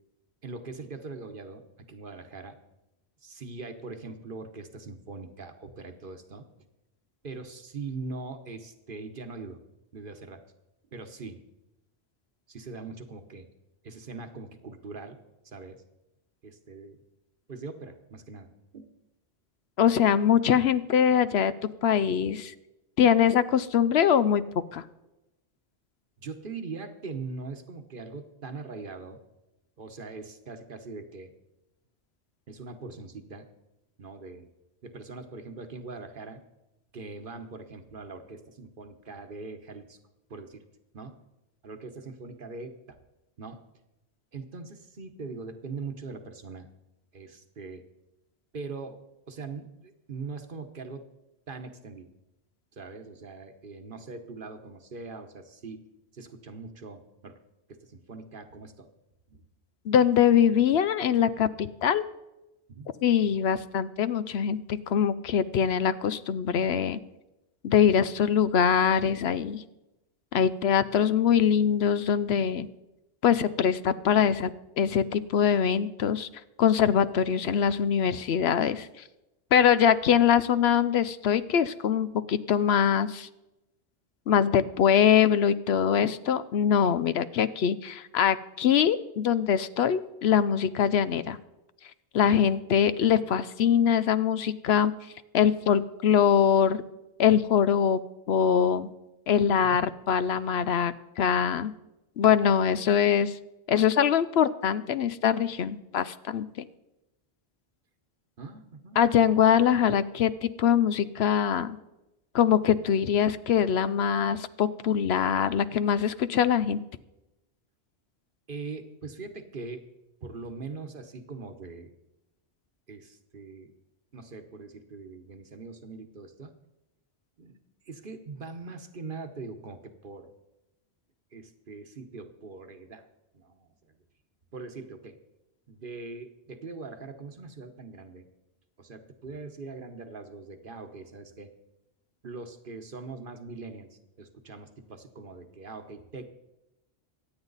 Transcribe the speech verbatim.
En lo que es el Teatro de Degollado, aquí en Guadalajara, sí hay, por ejemplo, orquesta sinfónica, ópera y todo esto, pero sí no, este, ya no he ido desde hace rato, pero sí, sí se da mucho como que esa escena como que cultural, ¿sabes? Este, pues de ópera, más que nada. O sea, ¿mucha gente de allá de tu país tiene esa costumbre o muy poca? Yo te diría que no es como que algo tan arraigado, o sea, es casi casi de que es una porcioncita, ¿no? De, de personas, por ejemplo, aquí en Guadalajara, que van, por ejemplo, a la Orquesta Sinfónica de Jalisco, por decirte, ¿no? A la Orquesta Sinfónica de tal, ¿no? Entonces, sí, te digo, depende mucho de la persona, este, pero, o sea, no es como que algo tan extendido, ¿sabes? O sea, eh, no sé de tu lado cómo sea, o sea, sí se escucha mucho la Orquesta Sinfónica, ¿cómo esto? Donde vivía, en la capital, sí, bastante, mucha gente como que tiene la costumbre de, de ir a estos lugares, hay, hay teatros muy lindos donde pues se presta para esa, ese tipo de eventos, conservatorios en las universidades. Pero ya aquí en la zona donde estoy, que es como un poquito más más de pueblo y todo esto. No, mira que aquí, aquí donde estoy, la música llanera. La gente le fascina esa música, el folclore, el joropo, el arpa, la maraca. Bueno, eso es, eso es algo importante en esta región, bastante. Ah, ajá. Allá en Guadalajara, ¿qué tipo de música como que tú dirías que es la más popular, la que más escucha la gente? Eh, pues fíjate que por lo menos así como de, este, no sé, por decirte, de, de mis amigos, familia y todo esto, es que va más que nada, te digo, como que por este sitio, por edad, ¿no? O sea, por decirte, ok, de, de aquí de Guadalajara, como es una ciudad tan grande, o sea, te puedo decir a grandes rasgos de que, ah, ok, ¿sabes qué? Los que somos más millennials, escuchamos tipo así como de que, ah, ok, tech,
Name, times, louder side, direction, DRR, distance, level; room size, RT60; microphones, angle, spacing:
voice 1, 0.4-2.6 3.2-6.5 7.2-9.6 9.9-10.4 10.9-11.4 12.5-13.5 13.8-15.2 15.4-15.8 16.4-17.0 17.5-18.5 18.7-18.9 26.2-29.2 29.8-31.3 32.5-33.5 34.0-34.5 34.8-36.4 36.9-40.0 40.3-40.6 40.9-41.2 41.6-43.0 43.4-43.6 44.3-46.7 47.1-47.9 48.5-49.0 49.3-51.1 51.5-52.1 52.7-57.4 57.7-58.9 59.3-59.4 62.7-62.9 92.3-92.5 99.6-99.8 102.4-102.5 108.4-109.0 118.5-119.8 120.2-121.9 122.9-123.7 124.1-126.5 127.4-127.6 127.8-130.3 131.3-133.1 133.3-133.7 134.5-135.2 135.7-138.3 138.8-141.5 142.2-146.3, right 4 dB, 50° right, 7 dB, 1.2 m, -41 dB
voice 2, 19.8-21.5 21.8-22.5 23.0-24.4 24.7-24.8 59.9-62.0 63.0-67.0 67.6-69.6 70.3-72.7 73.2-74.5 74.8-76.3 76.6-78.9 79.5-83.3 84.3-91.4 92.1-94.9 95.3-96.8 97.2-98.0 98.3-98.9 99.3-101.7 102.2-103.4 103.7-106.5 109.0-111.8 112.3-116.8, left 8 dB, 70° left, 14 dB, 0.8 m, -23 dB
23.5 x 8.9 x 4.0 m, 0.95 s
omnidirectional pair, 1.1 m